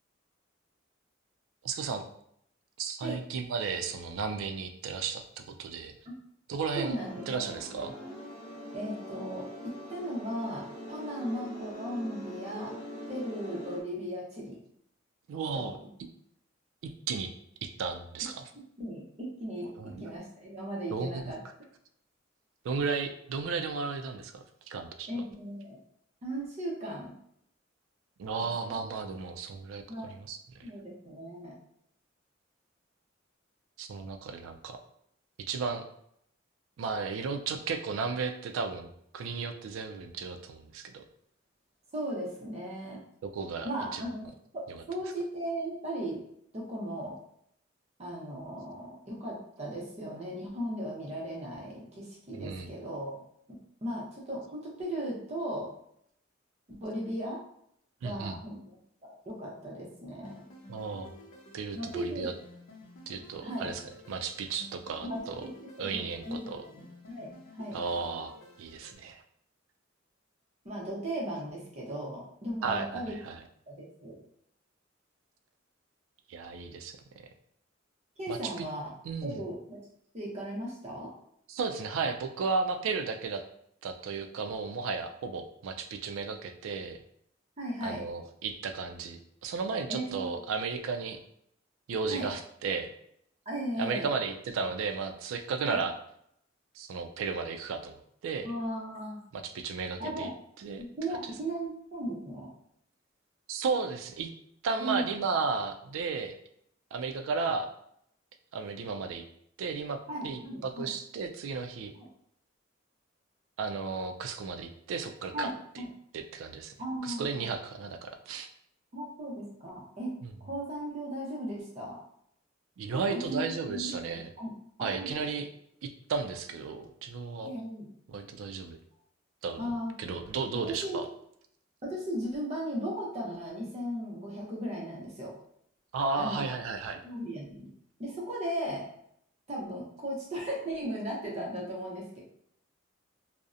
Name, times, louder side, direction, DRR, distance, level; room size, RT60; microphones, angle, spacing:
voice 1, 1.6-2.0 2.8-5.9 6.5-7.0 7.3-7.9 15.3-15.8 16.8-17.3 17.6-18.5 19.8-20.0 20.9-21.3 22.6-25.2 28.2-30.4 33.8-34.8 35.4-35.9 36.8-41.0 43.2-44.0 44.7-44.8 52.3-52.7 58.0-58.4 60.7-61.1 61.5-62.3 63.1-63.8 64.1-65.5 65.8-66.6 67.7-69.2 72.6-73.4 76.3-77.0 78.3-78.7 79.0-79.4 81.5-83.4 83.8-87.0 87.8-91.2 91.9-92.9 93.8-95.9 96.8-98.5 99.3-100.3 100.6-100.8 103.5-104.3 104.6-106.4 106.9-107.7 108.5-109.2 109.6-111.9 113.6-115.5 116.1-116.7 117.0-118.5 120.2-120.3 122.8-124.3 124.8-125.5 125.8-127.5 128.1-128.8 129.4-129.7 130.0-131.1 135.9-137.0, right 5 dB, 85° right, 7 dB, 0.3 m, -34 dB
voice 2, 6.7-7.2 8.7-12.7 13.1-14.6 15.5-15.7 18.2-21.4 25.1-25.8 26.2-27.1 28.4-28.8 29.9-30.1 30.6-31.5 41.9-43.0 43.6-46.2 46.5-47.2 48.0-53.2 53.5-55.7 56.7-57.4 58.0-58.6 59.3-60.4 61.7-62.3 63.4-63.7 65.0-67.3 67.6-67.8 70.6-73.1 73.7-74.2 78.2-78.9 79.2-79.8 80.1-81.1 87.6-88.0 89.9-90.4 92.1-92.3 93.5-94.1 95.6-95.8 98.4-99.2 100.0-100.3 100.8-102.5 104.8-105.1 110.1-110.9 111.9-112.1 115.3-115.9 116.8-117.5 118.9-122.0 123.1-124.5 124.8-125.3 127.4-127.9 129.6-129.9 130.5-131.0 131.8-135.3 136.2-136.4 137.0-137.7 138.0-138.9 139.5-142.2, right 1 dB, 35° right, -3 dB, 0.6 m, -37 dB
sound 1, 6.9-13.8, equal, 30° left, 1.1 m, -43 dB
sound 2, 60.2-68.9, left 2 dB, 90° left, 0.6 m, -53 dB
2.6 x 2.0 x 2.4 m, 0.71 s
head